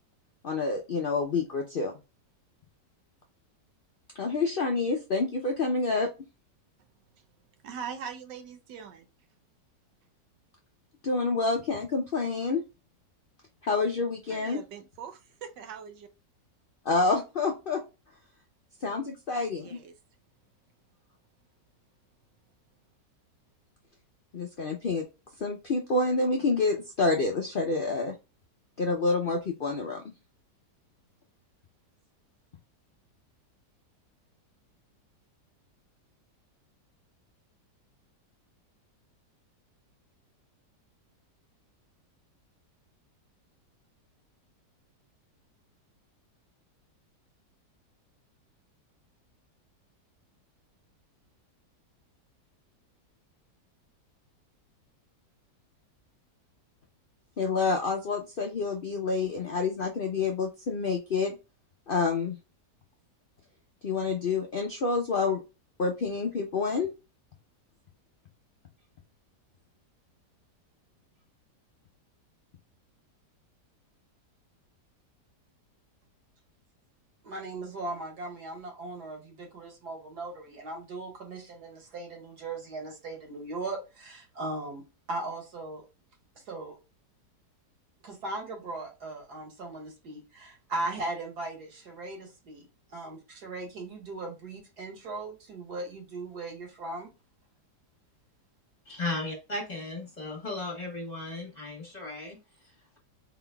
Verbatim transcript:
on a, you know, a week or two. Oh, hey, Shanice. Thank you for coming up. Hi, how you ladies doing? Doing well, can't complain. How was your weekend? Eventful. How was your... Oh, sounds exciting. Yes. I'm just going to ping some people and then we can get started. Let's try to uh, get a little more people in the room. Hila Oswald said he'll be late and Addie's not going to be able to make it. Um, do you want to do intros while we're pinging people in? My name is Laura Montgomery. I'm the owner of Ubiquitous Mobile Notary, and I'm dual commissioned in the state of New Jersey and the state of New York. Um, I also, so... Cassandra brought uh, um, someone to speak. I had invited Sheree to speak. Um, Sheree, can you do a brief intro to what you do, where you're from? Um, yes, I can. So, hello, everyone. I am Sheree.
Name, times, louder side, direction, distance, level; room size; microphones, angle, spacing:
voice 1, 0.4-1.9 4.2-6.1 11.0-12.6 13.6-14.6 16.8-17.8 18.8-19.8 24.3-25.0 25.4-28.1 28.8-30.1 57.4-61.4 61.9-62.4 63.8-65.4 65.8-66.9, left 3 dB, 90° left, 0.4 m, -28 dB
voice 2, 7.6-9.1 14.3-16.1 19.5-19.9, right 7 dB, 85° right, 1.3 m, -41 dB
voice 3, 77.2-84.8 85.1-85.8 86.5-86.8 88.0-92.7 92.9-97.1, right 2 dB, 65° right, 2.0 m, -38 dB
voice 4, 98.8-103.0, left 2 dB, 25° left, 1.3 m, -36 dB
4.0 x 3.9 x 2.2 m
omnidirectional pair, 1.8 m